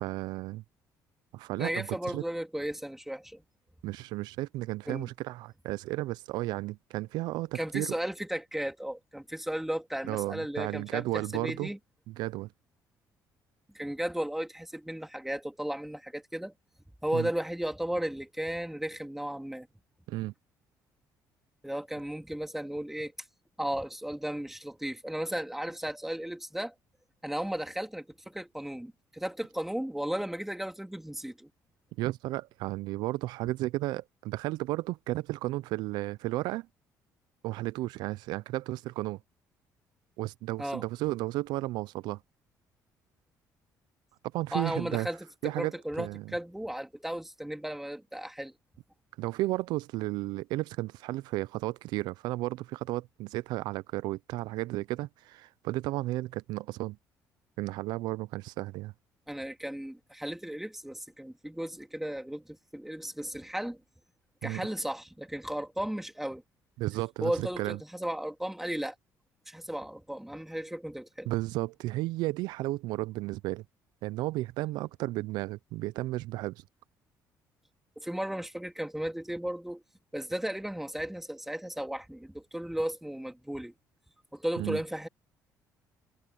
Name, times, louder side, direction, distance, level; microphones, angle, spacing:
voice 1, 0.0-0.6 1.3-2.2 3.8-7.9 10.1-11.7 12.1-12.5 17.1-17.3 20.1-20.3 32.0-36.7 37.4-39.2 40.2-42.2 44.3-45.1 45.4-45.7 46.0-46.3 49.2-57.0 57.6-58.9 64.4-64.6 66.8-67.8 71.3-73.6 74.0-76.6 84.6-84.8, right 18 dB, 85° right, 0.4 m, -33 dB
voice 2, 1.6-3.4 4.9-5.1 7.5-11.8 13.7-16.5 17.0-19.7 21.6-23.1 23.6-26.7 27.2-31.5 40.6-40.8 44.5-45.3 45.6-48.5 59.3-63.8 64.4-66.4 67.2-68.9 69.5-71.3 78.0-79.8 80.1-83.7 84.3-85.1, right 1 dB, 5° right, 3.3 m, -35 dB
cardioid pair, 105°, 7 cm